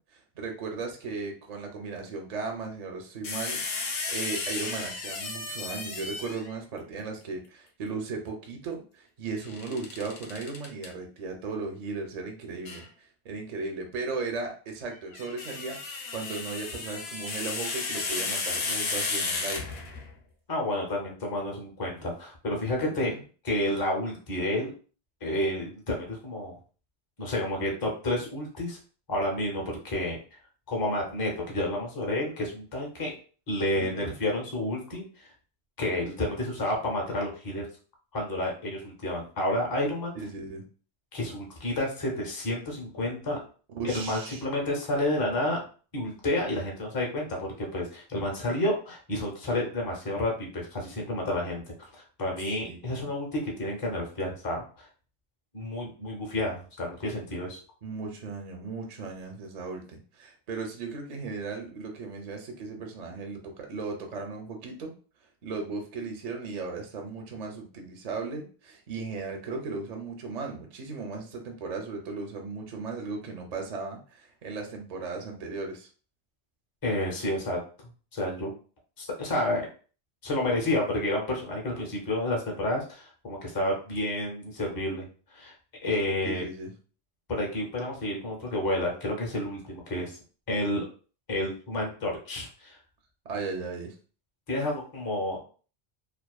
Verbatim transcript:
¿Recuerdas que con la combinación gamma, si no estoy mal, eh, Iron Man hacía mucho daño? Yo recuerdo algunas partidas en las que yo lo usé poquito y eso uno lo buqueaba con Iron Man y derretía a todos los healers, era increíble. Era increíble, pero era exacto, el sobresalía cuando no había personas como Hello Hawkeye que lo podían matar muy fácil en el aire. Ah, bueno, también tomando eso en cuenta. Pero fíjate te- que la ulti de él eh, también es como, no sé, como que top tres ultis ahora mismo, porque como Magneto, que ya hablamos sobre él, que es un tanque, le nerfearon su ulti, que literalmente se usaba para matar a los healers cuando la- ellos ultiaban. Ahora Iron Man, Sí, sí, sí. que su ulti quita setecientos cincuenta, el man Ush. simplemente sale de la nada y ultea y la gente no se da cuenta, porque pues el man salió y eso sale demasiado rápido y pues casi siempre mata a la gente. Para mí, Sí. esa es una ulti que tienen que nerfear, está muy, muy bufiada, o sea, no tiene sentido eso. Mucho daño, mucho daño hace esa ulti. Pero sí, yo creo que en general lo que mencionaste que ese personaje lo, toca, lo tocaron un poquito, los buffs que le hicieron y ahora está mucho más utilizable. Y en general creo que lo usan mucho más, muchísimo más esta temporada, sobre todo lo usan mucho más, algo que no pasaba en las temporadas anteriores. Eh, sí, exacto. O sea, yo, o sea, se lo merecía, porque era un personaje que al principio de las temporadas como que estaba bien inservible. Sí, sí, Eh, sí. Por aquí podemos seguir con otro que vuela, creo que es el último, que es el, el Human Torch. Ay, ay, ay. ¿Tienes algo como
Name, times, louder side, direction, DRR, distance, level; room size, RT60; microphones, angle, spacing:
voice 1, 0.1-3.6 3.9-19.6 22.8-23.2 33.8-34.1 40.1-40.6 43.7-44.4 52.5-53.1 57.8-64.9 65.4-75.9 86.2-86.7 93.2-94.0, right 4 dB, 55° right, 2 dB, 0.5 m, -36 dB
sound 1, 3.2-6.6 9.4-10.9 12.7-12.9 15.0-20.1, left 4 dB, 70° left, 0.8 m, -33 dB
voice 2, 20.5-23.1 23.4-24.7 25.2-26.6 27.2-28.8 29.1-30.2 30.7-33.1 33.5-35.3 35.8-37.7 38.1-40.1 41.1-43.4 43.8-45.7 45.9-51.6 51.9-54.9 55.5-57.6 76.8-77.6 78.1-78.5 79.0-79.7 80.2-85.0 85.3-85.5 85.8-86.4 87.3-90.1 90.5-90.8 91.3-92.8 94.5-95.4, left 1 dB, 25° left, -1 dB, 0.6 m, -30 dB
2.5 x 2.3 x 2.2 m, 0.39 s
omnidirectional pair, 1.1 m